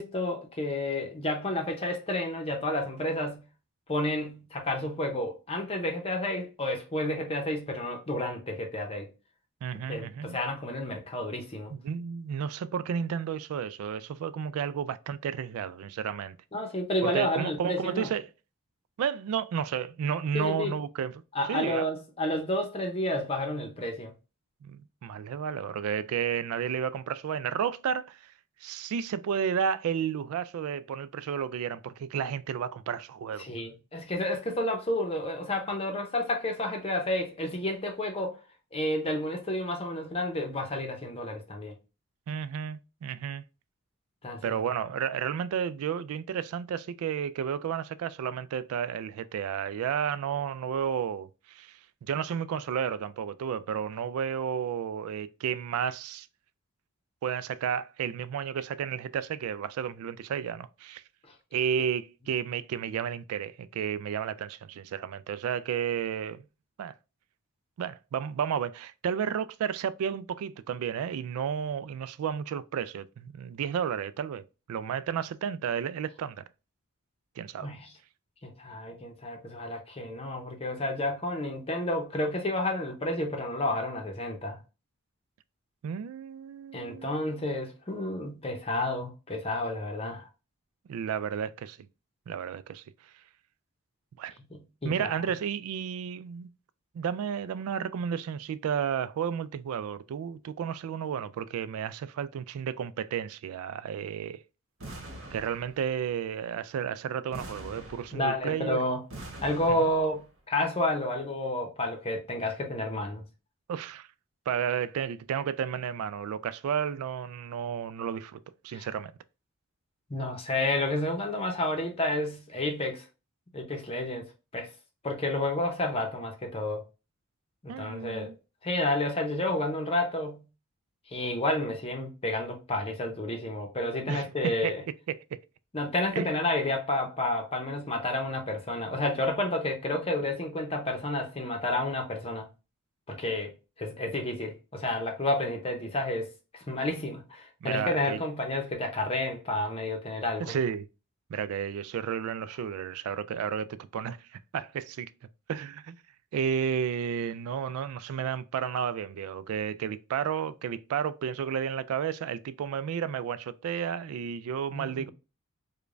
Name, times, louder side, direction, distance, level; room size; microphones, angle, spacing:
voice 1, 0.0-3.4 3.9-9.1 9.9-11.7 16.5-18.1 20.3-20.7 21.3-24.1 33.4-38.4 38.7-41.8 44.2-44.6 77.6-77.9 78.4-84.6 86.7-90.3 94.5-95.1 108.1-109.0 109.4-113.2 118.7-118.9 120.1-123.0 123.5-124.3 124.5-124.7 125.0-126.8 127.6-128.3 128.6-130.4 131.1-134.8 135.7-142.5 143.1-143.5 143.8-146.3 146.5-150.5 164.7-165.1, left 1 dB, 25° left, 0.7 m, -30 dB
voice 2, 9.6-10.4 11.7-16.4 17.0-18.3 19.0-21.1 21.5-21.9 24.6-28.2 28.6-33.4 42.3-43.4 44.4-56.3 57.2-61.0 61.5-66.4 66.8-66.9 67.8-74.4 74.7-76.4 77.4-77.7 85.8-87.4 90.9-91.8 92.3-92.8 94.2-94.3 94.8-96.5 96.9-104.4 105.3-108.8 113.7-114.1 114.5-118.4 118.6-119.1 127.7-128.3 134.1-134.7 135.1-135.4 136.2-136.3 147.6-148.2 150.4-150.9 151.3-154.2 154.5-155.1 155.5-156.0 156.3-165.1, right 8 dB, 90° right, 0.3 m, -32 dB
sound 1, 104.8-106.1 107.3-108.6 109.1-110.2, right 1 dB, 70° right, 1.2 m, -44 dB
4.9 x 2.3 x 2.5 m
head